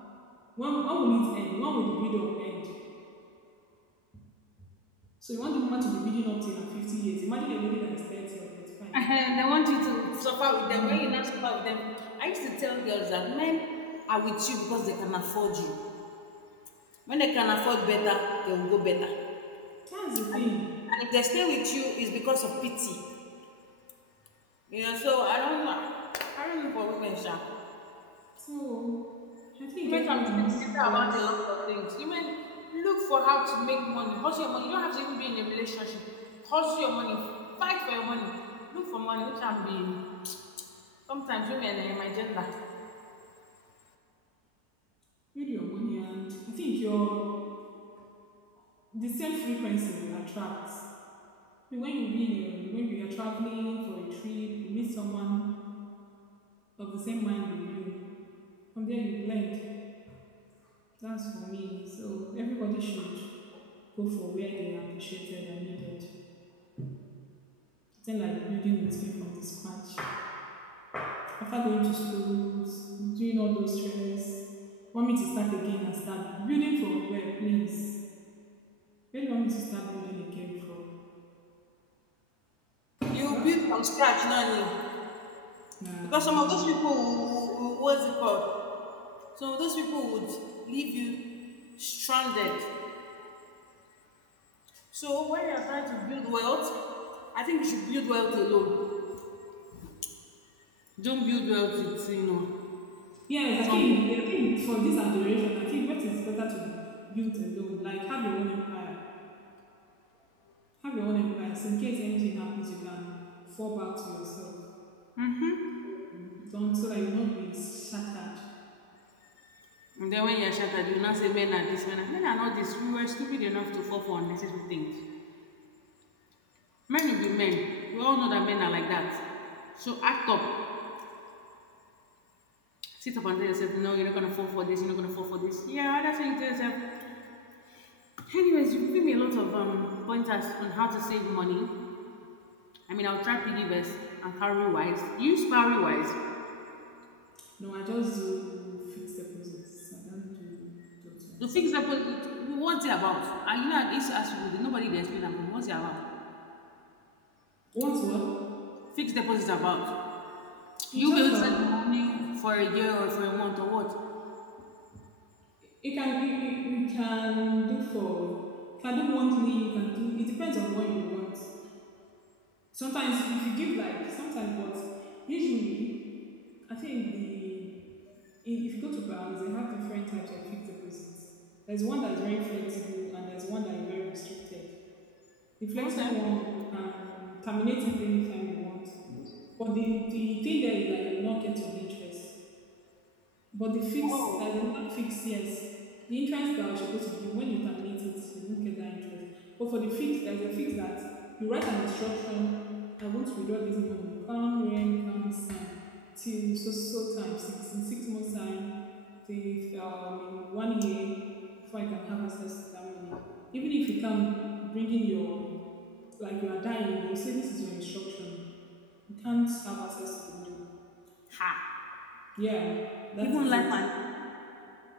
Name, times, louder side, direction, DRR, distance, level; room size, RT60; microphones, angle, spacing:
voice 1, 0.6-2.7 5.2-9.0 10.7-11.0 19.9-20.8 28.5-29.2 29.5-31.2 45.3-47.3 48.9-50.8 51.7-55.7 56.8-58.0 58.8-59.7 60.1-60.2 61.0-63.6 64.0-66.1 66.8-67.1 68.0-70.4 70.9-74.4 74.9-77.9 79.1-81.0 83.0-83.6 85.3-85.4 85.8-86.6 93.2-93.3 103.3-109.0 110.8-114.7 115.8-118.5 147.6-149.6 149.9-150.7 151.0-151.6 157.7-158.4 160.4-160.6 160.9-161.6 164.9-165.0 165.8-168.5 168.8-171.5 172.7-176.0 176.7-177.7 178.4-181.2 181.7-184.7 185.6-186.5 186.7-188.9 189.6-192.3 193.5-195.6 196.1-201.1 201.4-202.7 203.0-205.8 206.2-208.8 209.3-211.2 211.7-213.2 213.5-215.6 216.2-218.5 219.1-220.7 222.4-223.7, right 2 dB, ahead, -5 dB, 0.5 m, -32 dB
voice 2, 8.9-13.8 14.1-15.8 17.1-19.1 20.3-20.5 20.9-23.0 24.7-27.4 29.9-30.3 30.7-32.4 32.7-36.0 36.4-37.3 37.6-38.3 38.7-40.4 41.1-42.5 83.1-84.8 86.0-88.5 89.4-90.4 90.6-91.2 91.8-92.6 94.9-96.8 97.3-98.8 99.7-99.9 101.0-102.5 103.7-103.9 115.2-115.6 119.4-124.9 126.9-127.7 127.9-129.2 129.8-130.5 133.0-136.8 137.8-137.9 138.3-141.7 142.9-143.9 144.2-146.2 149.0-149.2 151.4-156.0 159.0-159.9 160.8-163.9 185.8-186.2 189.1-189.4 194.1-194.4 213.1-213.3 221.3-221.7 223.2-223.9, left 4 dB, 55° left, 4 dB, 0.9 m, -29 dB
11.0 x 5.9 x 7.0 m, 2.9 s
omnidirectional pair, 1.8 m